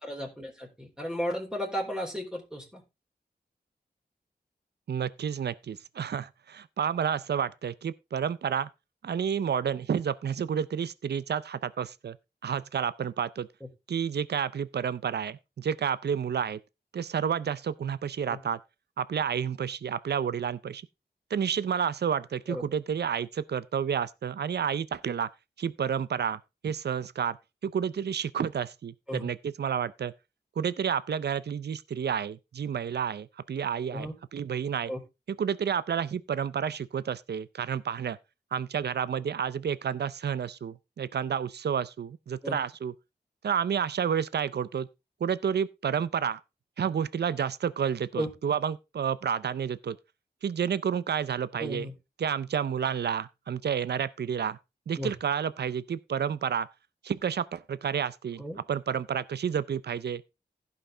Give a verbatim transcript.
परंपरा जपण्यासाठी. कारण मॉडर्नपणात आता आपण असंही करतोच ना. नक्कीच, नक्कीच. पहा मला असं वाटतं, की परंपरा आणि मॉडर्न हे जपण्याचं कुठेतरी स्त्रीच्याच हातात असतं. आजकाल आपण पाहतो, हो, की जे काही आपली परंपरा आहे, जे काही आपली मुलं आहेत, ते सर्वात जास्त कुणापाशी हो, राहतात? आपल्या आईंपाशी, आपल्या वडिलांपाशी. तर निश्चित मला असं वाटतं, की हो, कुठेतरी आईचं कर्तव्य असतं आणि आईच आपल्याला ही परंपरा, हे संस्कार हे कुठेतरी शिकवत असते. तर हो, नक्कीच मला वाटतं, कुठेतरी आपल्या घरातली जी स्त्री आहे, जी महिला आहे, आपली आई आहे, हो, आपली बहीण आहे, हो, हे कुठेतरी आपल्याला ही परंपरा शिकवत असते. कारण पहा ना, आमच्या घरामध्ये आज बी एखादा सण असू, एखादा उत्सव असू, जत्रा हो, असू, तर आम्ही अशा वेळेस काय करतो, कुठेतरी परंपरा ह्या गोष्टीला जास्त कल देतो हो, किंवा मग अ, प्राधान्य देतो, की जेणेकरून काय झालं हो, पाहिजे, हो, की आमच्या मुलांना, आमच्या येणाऱ्या पिढीला देखील हो, कळालं पाहिजे, की परंपरा ही कशाप्रकारे असते, हो, आपण परंपरा कशी जपली पाहिजे.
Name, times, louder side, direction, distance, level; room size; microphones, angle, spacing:
voice 1, 0.0-2.8 18.3-18.4 22.5-22.6 29.1-29.3 33.9-34.1 34.9-35.0 42.4-42.6 48.2-48.3 51.6-51.9 55.0-55.1 58.4-58.6, equal, 5° right, 3.7 m, -34 dB
voice 2, 4.9-8.7 9.0-12.2 12.4-13.5 13.9-16.6 16.9-18.6 19.0-20.8 21.3-25.3 25.6-27.4 27.6-30.1 30.6-34.9 35.3-38.2 38.5-42.9 43.4-44.9 45.2-46.4 46.8-50.0 50.4-51.9 52.2-54.6 54.9-56.7 57.0-58.4 58.7-60.2, right 7 dB, 75° right, 0.5 m, -30 dB
15.5 x 5.7 x 3.8 m
wide cardioid pair, 105°, 17 cm